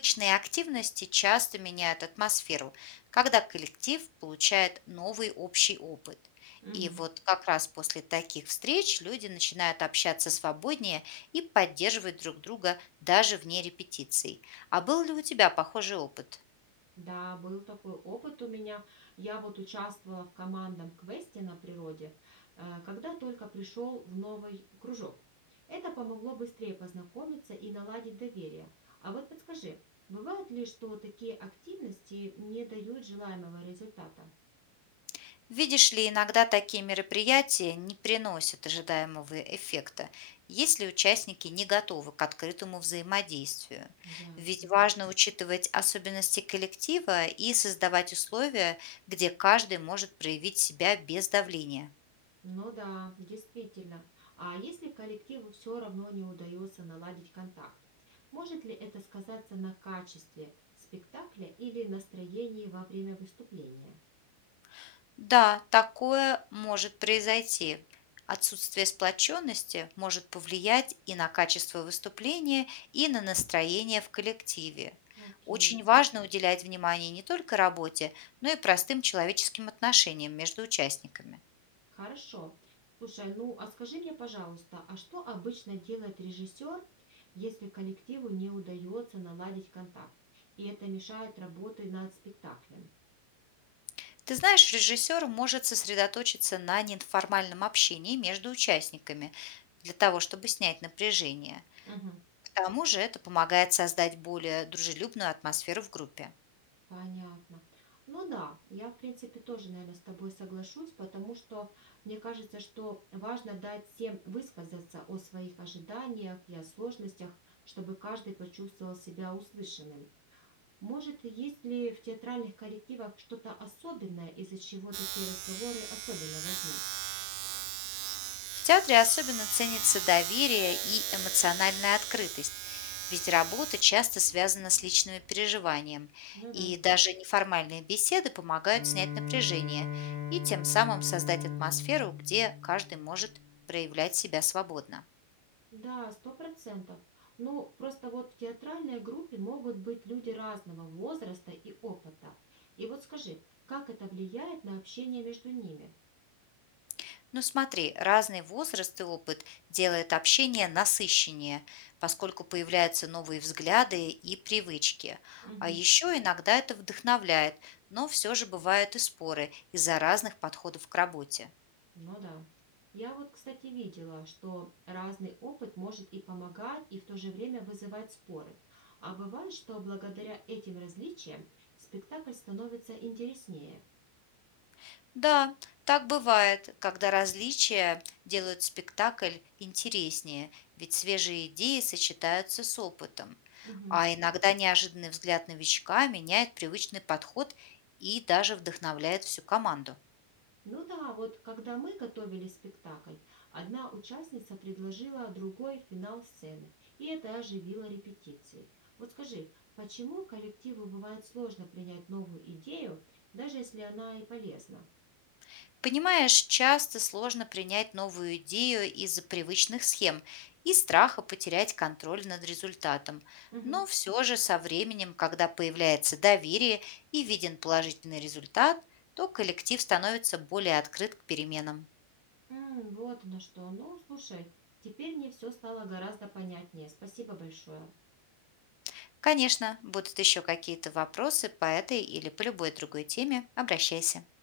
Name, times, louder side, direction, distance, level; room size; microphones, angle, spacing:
voice 1, 0.0-6.1 6.4-11.3 11.6-12.8 13.1-16.1 35.2-51.9 64.7-64.9 65.2-67.8 68.3-74.9 75.2-81.4 94.0-101.6 102.6-106.3 128.6-143.3 143.7-145.0 157.0-171.5 184.8-185.5 185.9-188.7 189.0-190.5 190.9-197.7 198.0-200.0 215.5-228.7 229.2-231.8 238.9-244.2, left 16 dB, 85° left, 3.2 m, -30 dB
voice 2, 6.6-7.0 17.0-25.1 25.5-29.8 30.1-34.3 44.0-44.7 52.4-57.7 58.1-60.5 61.1-64.0 75.2-75.8 81.9-82.7 83.0-86.8 87.1-90.1 90.3-92.2 92.4-92.9 101.9-102.2 106.9-117.3 117.8-120.0 120.3-120.5 120.8-126.8 136.3-136.7 145.7-153.4 153.7-155.9 165.4-165.8 171.9-172.5 172.9-181.4 181.9-183.8 193.6-194.0 200.6-202.6 202.8-208.6 209.0-209.5 209.8-213.0 213.3-214.9 223.5-223.8 232.5-234.5 234.8-237.9, right 3 dB, 40° right, 1.9 m, -42 dB
Domestic sounds home sounds, 124.9-135.3, right 16 dB, 80° right, 2.5 m, -38 dB
Bowed string instrument, 138.7-143.4, left 11 dB, 35° left, 3.6 m, -38 dB
8.9 x 6.6 x 3.6 m
omnidirectional pair, 5.6 m